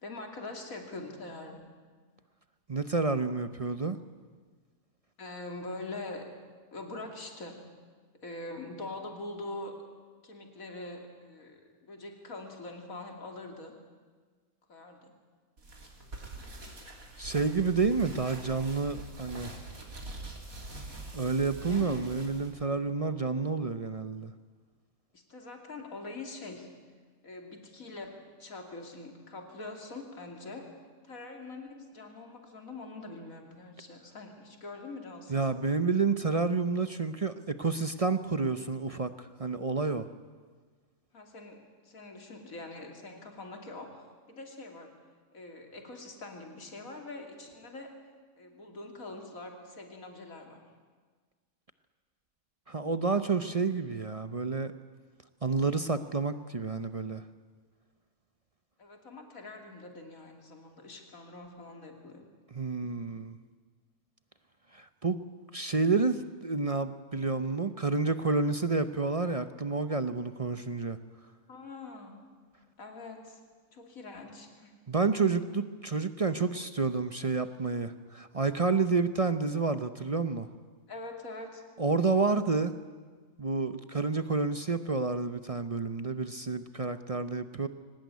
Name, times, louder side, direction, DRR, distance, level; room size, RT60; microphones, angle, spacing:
voice 1, 0.0-1.7 5.2-6.2 6.7-7.6 8.2-9.7 10.2-13.7 14.7-15.1 21.7-22.1 25.1-26.7 27.2-28.1 28.4-30.6 31.0-35.4 41.1-44.9 45.3-47.9 48.4-50.6 58.8-62.3 71.5-72.2 72.8-73.4 73.7-74.7 80.9-81.6, left 2 dB, 75° left, 3 dB, 3.2 m, -43 dB
voice 2, 2.7-4.0 17.2-19.5 21.1-24.3 35.3-40.1 52.7-54.7 55.4-57.2 62.5-63.4 64.7-65.2 65.5-71.0 74.9-80.5 81.8-82.7 83.4-87.7, right 4 dB, 35° right, 10 dB, 0.7 m, -29 dB
sound 1, 15.6-22.6, right 2 dB, 80° right, 3.8 m, -44 dB
24.0 x 18.0 x 9.5 m, 1.5 s
omnidirectional pair, 1.5 m